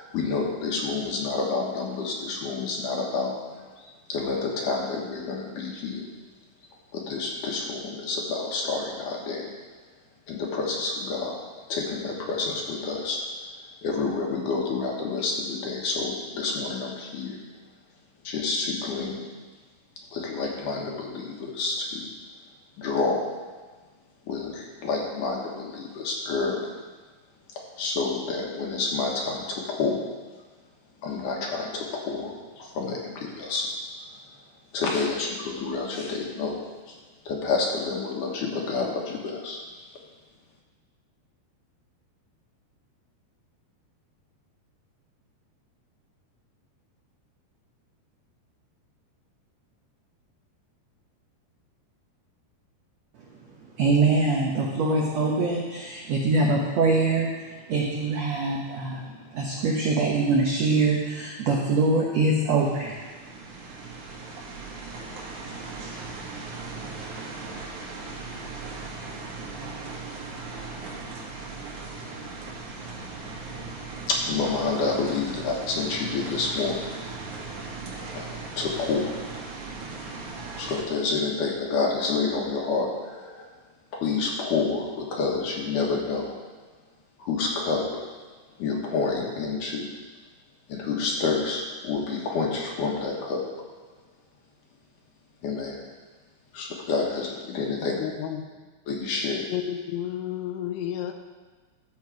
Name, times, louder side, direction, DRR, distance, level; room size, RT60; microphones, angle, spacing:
voice 1, 0.0-6.0 6.9-9.5 10.3-11.4 11.7-13.2 13.8-17.4 18.2-19.3 20.1-22.1 22.8-23.3 24.3-26.7 27.8-30.0 31.0-33.7 34.7-37.0 37.3-39.6 74.1-76.8 78.1-79.3 80.5-83.5 83.9-86.3 87.2-88.0 88.6-89.9 90.7-93.4 95.4-95.8 96.5-98.0 98.9-99.5, left 4 dB, 65° left, 0 dB, 2.4 m, -29 dB
voice 2, 53.1-64.0, right 3 dB, 75° right, -2 dB, 1.5 m, -24 dB
sound 1, 62.6-80.8, right 3 dB, 55° right, 2.8 m, -38 dB
voice 3, 98.0-98.4 99.5-101.1, left 11 dB, 90° left, 6 dB, 2.9 m, -31 dB
13.5 x 7.4 x 4.8 m, 1.4 s
omnidirectional pair, 4.8 m